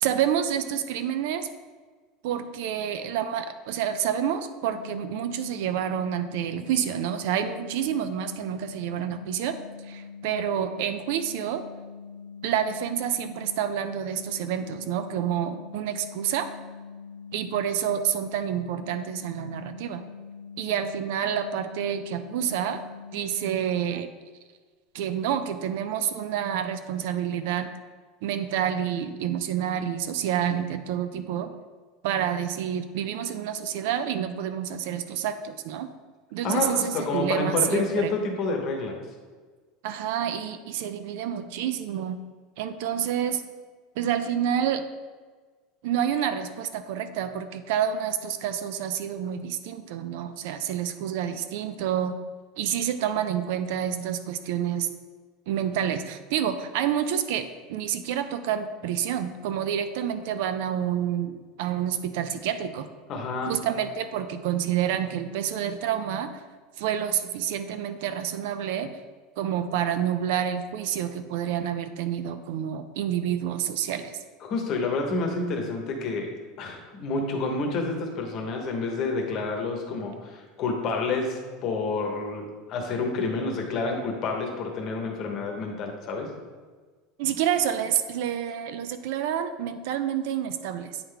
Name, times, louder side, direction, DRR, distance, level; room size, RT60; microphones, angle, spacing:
voice 1, 0.0-1.5 2.2-9.6 9.9-11.6 12.4-16.5 17.3-20.0 20.6-22.8 23.1-24.1 24.9-27.7 28.2-31.5 32.0-35.9 36.3-38.1 39.8-42.2 42.6-43.4 44.0-44.9 45.8-52.2 52.6-54.9 55.5-62.9 63.5-66.3 66.8-68.9 69.4-74.1 87.2-91.0, right 9 dB, 60° right, 11 dB, 0.4 m, -28 dB
sound 1, 4.7-23.7, left 6 dB, 60° left, 0.6 m, -43 dB
voice 2, 36.4-38.9 63.1-63.5 74.4-76.3 76.6-82.4 82.7-86.3, left 3 dB, 35° left, 2 dB, 1.0 m, -29 dB
8.5 x 3.8 x 3.4 m, 1.4 s
supercardioid pair, 170°, 0 cm